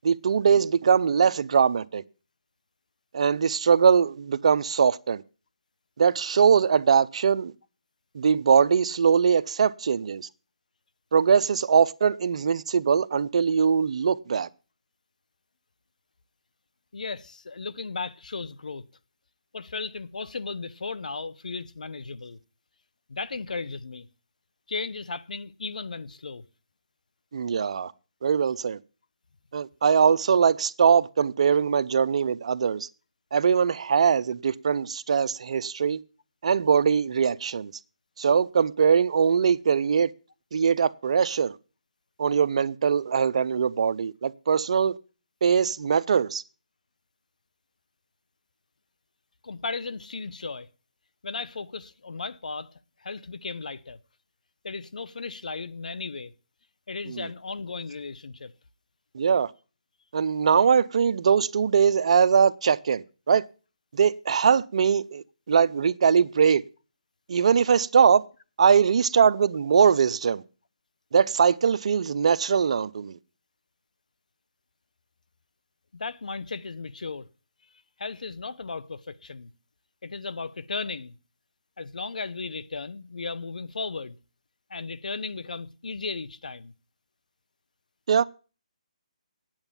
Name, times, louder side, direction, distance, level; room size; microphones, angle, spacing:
voice 1, 0.0-2.0 3.1-5.2 6.0-7.5 8.1-10.3 11.1-14.5 27.3-27.9 28.2-28.8 29.5-32.9 33.3-36.0 36.4-37.7 38.2-40.1 40.5-41.6 42.2-45.0 45.4-46.4 57.1-57.3 59.1-59.5 60.1-63.4 63.9-66.6 67.3-68.2 68.6-70.4 71.1-73.2 88.1-88.2, right 6 dB, 55° right, 0.6 m, -21 dB
voice 2, 16.9-18.8 19.5-22.4 23.1-24.1 24.7-26.4 49.4-50.7 51.2-54.0 54.6-56.3 56.9-58.5 75.9-77.3 78.0-79.5 80.0-81.1 81.8-84.2 84.7-86.7, left 4 dB, 80° left, 0.9 m, -35 dB
9.0 x 8.8 x 7.2 m
hypercardioid pair, 160°, 4 cm